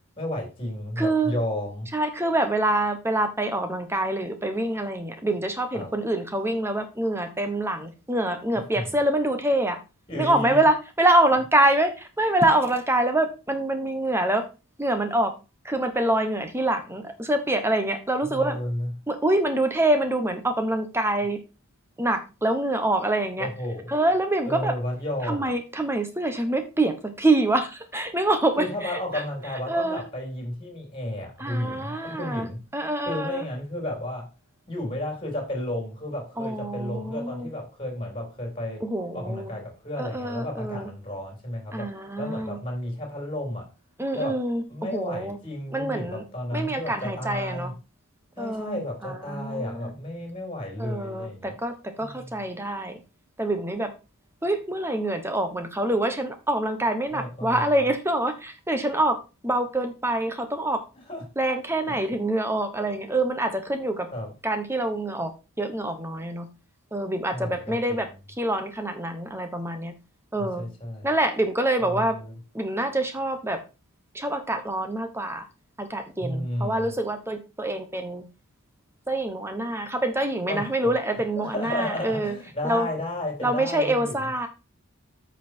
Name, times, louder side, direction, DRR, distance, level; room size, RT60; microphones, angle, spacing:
voice 1, 0.2-1.9 5.7-5.9 8.7-9.0 10.1-10.6 18.2-18.9 23.4-23.9 24.5-25.5 28.6-32.6 33.1-34.3 34.7-38.8 39.1-43.7 44.1-44.4 44.7-47.7 48.4-51.6 52.0-52.3 57.1-57.8 61.1-61.2 61.9-62.1 64.1-64.3 67.3-68.0 70.4-71.1 71.9-72.3 76.2-76.9 80.5-80.9 81.4-84.2, left 1 dB, 25° left, 1 dB, 3.7 m, -32 dB
voice 2, 1.0-1.3 1.9-9.8 10.2-14.4 14.8-15.3 15.6-18.6 19.1-21.4 22.0-23.5 23.9-24.8 25.2-29.2 29.7-30.0 31.4-33.4 36.4-37.5 38.8-39.5 40.0-40.9 41.7-42.6 44.0-45.4 45.7-46.2 46.5-47.7 48.4-49.9 50.8-53.0 53.4-53.9 54.4-59.2 59.4-60.8 61.4-64.1 64.4-65.3 65.6-66.5 66.9-68.1 68.4-69.9 70.3-70.7 71.0-72.2 72.5-73.6 74.1-75.4 75.8-78.2 79.1-82.3 82.6-82.9 83.4-84.5, right 1 dB, 10° right, 7 dB, 1.2 m, -25 dB
8.5 x 5.5 x 4.6 m, 0.30 s
head